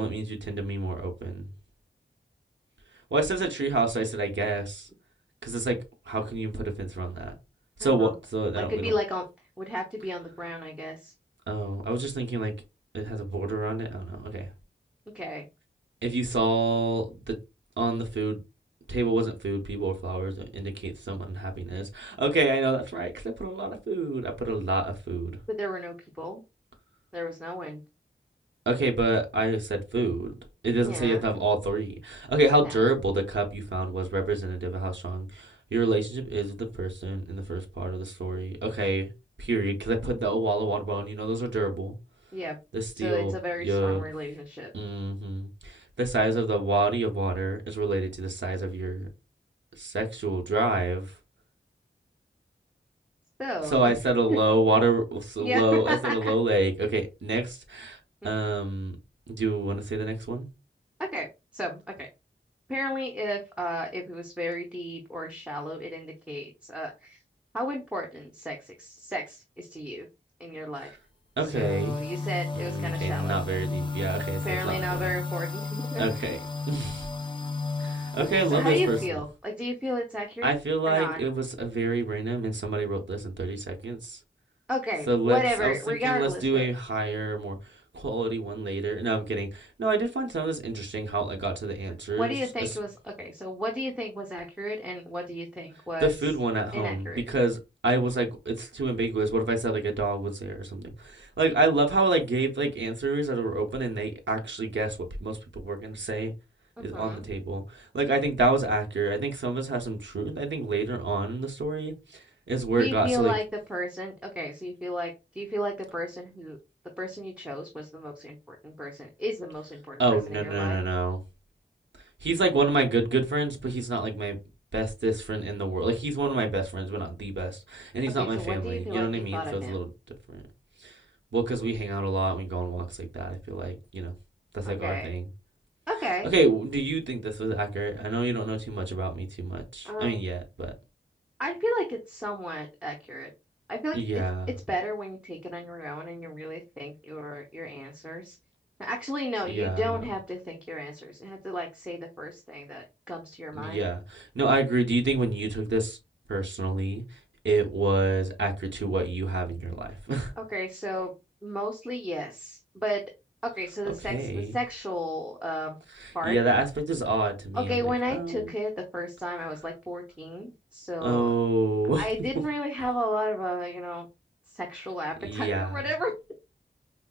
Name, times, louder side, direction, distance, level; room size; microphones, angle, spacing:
voice 1, 0.0-1.5 3.1-4.9 5.4-5.8 6.1-7.3 7.8-8.9 11.5-12.5 12.9-14.5 16.0-17.4 17.8-18.4 18.9-25.4 28.7-30.4 30.6-39.1 39.4-41.9 42.7-43.3 43.6-44.0 44.7-49.1 49.8-51.1 53.6-58.0 58.2-59.0 59.3-60.5 70.8-70.9 71.4-72.0 72.5-74.8 76.0-76.4 76.7-77.1 77.8-79.2 80.4-84.2 85.1-87.6 87.9-92.7 96.0-106.3 106.8-113.3 120.0-121.2 122.2-124.4 124.7-129.9 130.3-130.4 130.8-131.0 131.3-134.1 134.5-135.2 136.2-140.7 143.9-144.5 149.5-150.0 153.5-156.0 156.3-157.0 157.4-160.3 163.9-164.5 166.0-167.8 168.1-168.5 171.0-172.1 175.2-175.7, right 2 dB, 80° right, 0.8 m, -28 dB
voice 2, 7.8-8.1 8.5-9.2 9.6-11.1 15.1-15.5 25.5-26.4 27.1-27.8 30.8-31.3 32.6-32.8 42.3-42.6 42.9-44.7 53.4-54.0 54.3-54.4 55.4-56.3 58.2-58.3 61.1-62.1 62.7-67.2 67.5-70.1 70.4-70.9 71.4-73.4 74.4-76.0 78.3-80.6 80.9-81.2 84.7-86.6 92.2-96.1 96.7-97.2 106.8-107.2 112.8-113.4 113.7-116.6 117.0-120.8 128.2-129.8 134.6-135.1 135.9-136.3 139.8-140.2 141.4-143.3 143.7-144.0 144.7-148.4 148.8-153.8 160.4-161.1 161.4-163.0 163.4-165.8 166.1-166.4 167.5-171.3 172.0-174.1 174.5-176.1, equal, 5° right, 0.8 m, -33 dB
sound 1, 71.5-79.1, left 3 dB, 25° left, 0.4 m, -33 dB
5.5 x 2.1 x 2.3 m
wide cardioid pair, 45°, 19 cm